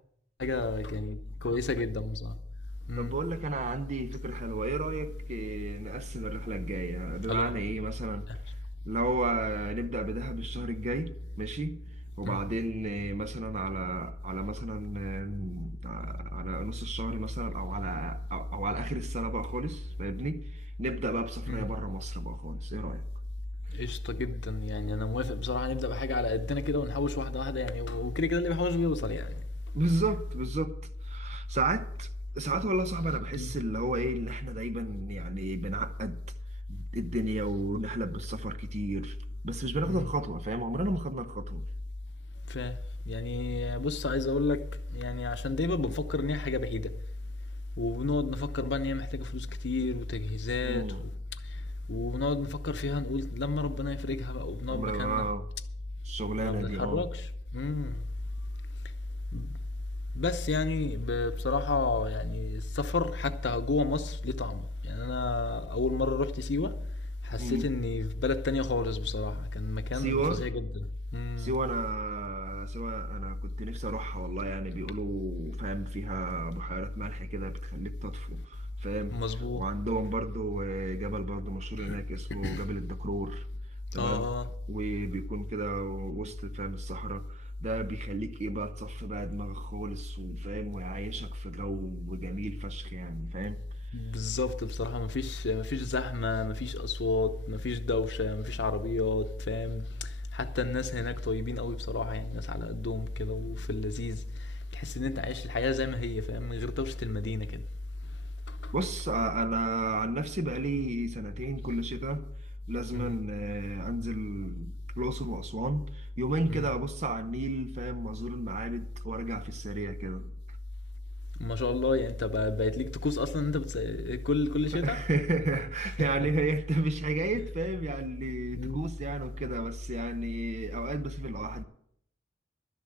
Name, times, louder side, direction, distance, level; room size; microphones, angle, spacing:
voice 1, 0.4-2.3 2.9-3.1 3.5-3.6 6.0-6.1 7.3-7.5 8.3-8.4 12.2-12.4 21.5-21.7 23.7-29.4 33.3-33.5 39.9-40.1 42.5-42.8 43.1-47.0 47.8-51.1 51.5-51.6 51.9-55.3 56.4-58.0 59.3-59.6 60.1-66.8 67.2-71.5 79.1-79.7 81.8-82.1 82.4-82.7 83.9-84.5 93.9-107.6 108.5-108.7 112.9-113.2 116.5-116.7 121.4-125.0 128.6-128.8, left 3 dB, 80° left, 0.8 m, -31 dB
voice 2, 3.0-8.3 8.8-11.8 12.2-23.0 29.7-30.8 31.0-32.1 32.3-36.2 36.7-39.2 39.4-41.6 50.6-51.0 54.7-55.5 56.1-57.0 67.4-67.7 70.0-70.4 71.4-79.2 79.5-83.5 83.9-84.3 84.7-93.6 108.7-112.2 112.7-120.3 124.7-131.6, right 2 dB, 40° right, 0.8 m, -33 dB
12.0 x 7.0 x 7.7 m
head